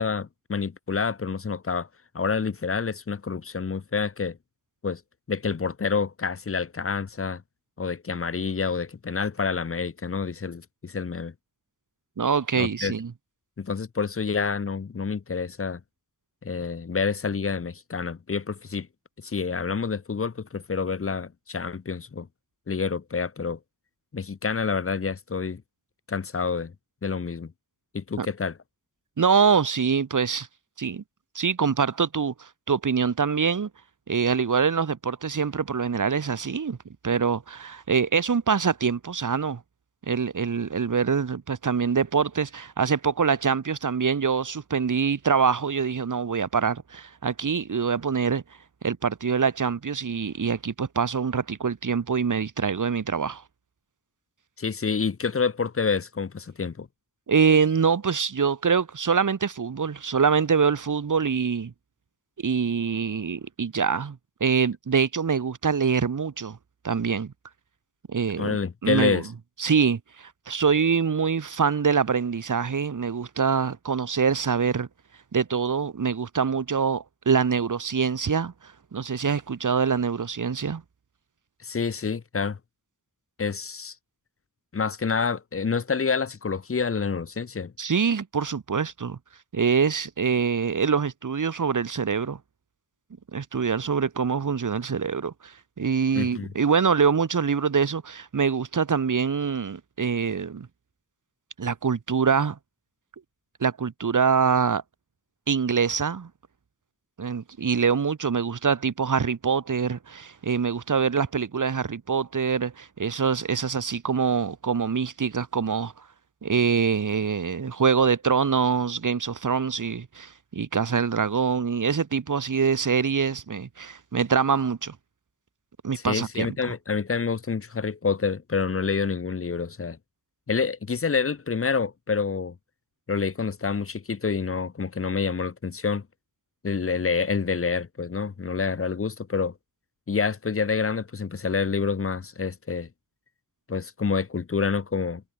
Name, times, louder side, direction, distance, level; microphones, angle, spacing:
voice 1, 0.0-1.9 2.1-4.4 4.8-5.0 5.3-7.4 7.8-11.3 12.6-12.9 13.6-15.8 16.4-18.9 19.2-22.3 22.7-23.6 24.1-25.6 26.1-26.7 27.0-27.5 27.9-28.5 54.6-56.9 68.4-69.2 81.6-82.6 83.4-83.9 84.7-87.7 96.1-96.5 126.0-130.0 130.5-132.5 133.1-136.0 136.6-139.5 140.1-142.9 143.7-145.2, left 5 dB, 40° left, 0.7 m, -28 dB
voice 2, 12.2-13.1 28.2-28.3 29.2-30.5 30.8-31.0 31.3-33.7 34.1-36.8 37.0-39.6 40.1-48.4 48.8-53.4 57.3-61.7 62.4-66.6 66.8-67.3 68.1-68.6 68.8-69.2 69.6-74.9 75.3-78.5 78.9-80.8 87.8-89.2 89.5-92.4 93.3-100.7 101.6-102.6 103.6-104.8 105.5-106.3 107.2-115.9 116.4-125.0 125.8-126.7, right 6 dB, 60° right, 1.1 m, -24 dB
wide cardioid pair, 50°, 36 cm